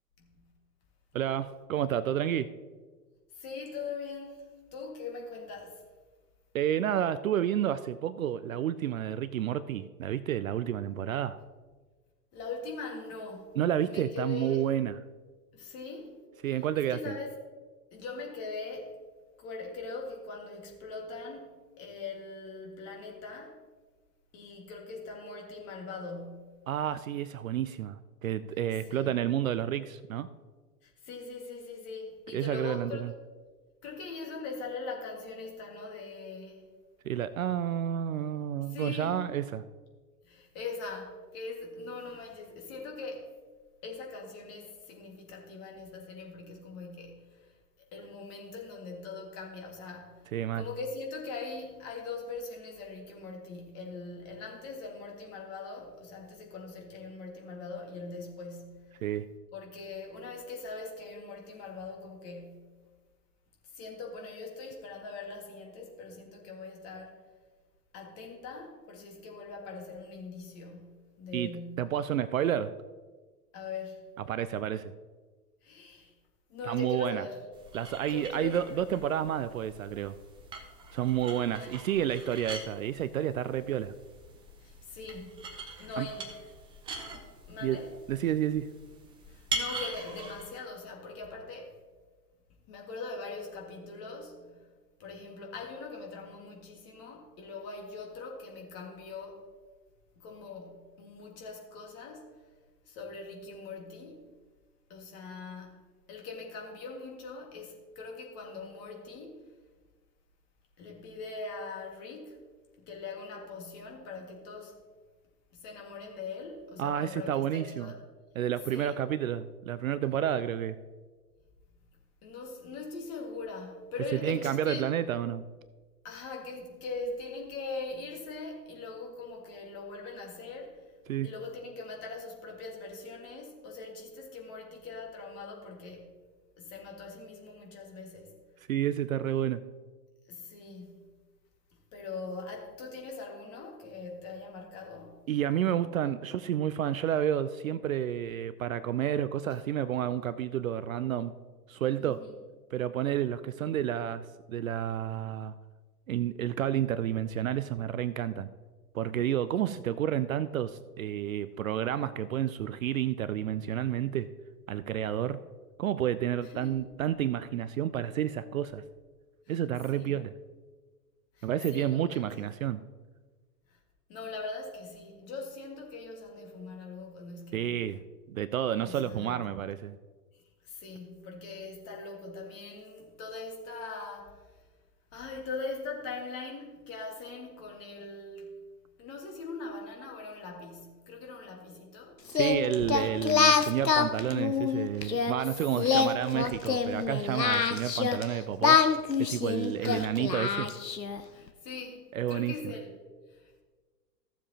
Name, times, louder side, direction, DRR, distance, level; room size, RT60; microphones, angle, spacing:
voice 1, 0.2-0.5 3.3-5.8 12.3-13.5 13.8-14.6 15.5-16.1 16.9-17.3 17.9-18.9 19.4-21.5 21.8-23.6 24.3-26.6 28.9-29.1 30.8-33.0 33.8-36.6 38.7-39.3 40.2-43.3 43.8-47.6 47.9-50.3 50.5-59.0 59.5-62.7 63.7-67.2 67.9-71.8 73.5-74.1 75.6-76.1 76.5-77.4 78.1-78.8 81.3-81.8 84.6-85.4 85.8-86.3 87.5-87.9 89.3-91.7 92.7-94.6 95.0-99.4 100.2-102.3 102.9-104.2 104.9-105.8 106.1-109.4 110.8-112.4 112.8-114.8 115.5-118.0 118.7-118.9 122.2-124.8 126.0-130.8 131.2-136.1 136.6-138.3 140.3-141.1 141.9-145.2 150.1-150.2 152.0-152.3 156.4-156.5 159.5-159.8 166.4-166.8 169.5-169.6 169.9-170.2 171.3-172.5 173.7-173.8 174.1-177.9 178.8-179.5 180.6-184.6 185.1-188.6 189.0-192.2 195.8-196.3 199.8-200.1 201.3-202.0 202.3-202.9 203.3-203.6, left 3 dB, 30° left, 1 dB, 2.0 m, -41 dB
voice 2, 1.1-2.5 6.5-11.4 13.6-15.0 16.4-17.1 26.7-30.3 32.3-33.1 37.0-39.6 50.3-50.6 59.0-59.3 71.3-71.5 71.8-72.7 74.3-74.9 76.7-77.2 77.7-80.1 80.9-83.9 86.0-86.1 87.6-87.8 88.1-88.7 116.8-117.9 118.4-120.8 124.1-125.4 131.1-131.3 138.7-139.6 145.3-151.3 151.7-152.2 152.7-155.5 156.1-158.5 158.9-164.3 164.7-165.4 165.8-168.8 169.5-170.3 171.4-172.8 177.5-178.0 178.3-179.9 192.3-198.8 199.3-200.7 202.1-202.5, right 10 dB, 60° right, 14 dB, 0.5 m, -30 dB
sound 1, 77.5-90.5, right 3 dB, 10° right, 0.6 m, -42 dB
Singing, 192.3-195.3 195.8-198.2 198.6-201.2, left 6 dB, 85° left, 0.8 m, -26 dB
15.0 x 7.2 x 2.9 m, 1.4 s
figure-of-eight pair, 105°, 48 cm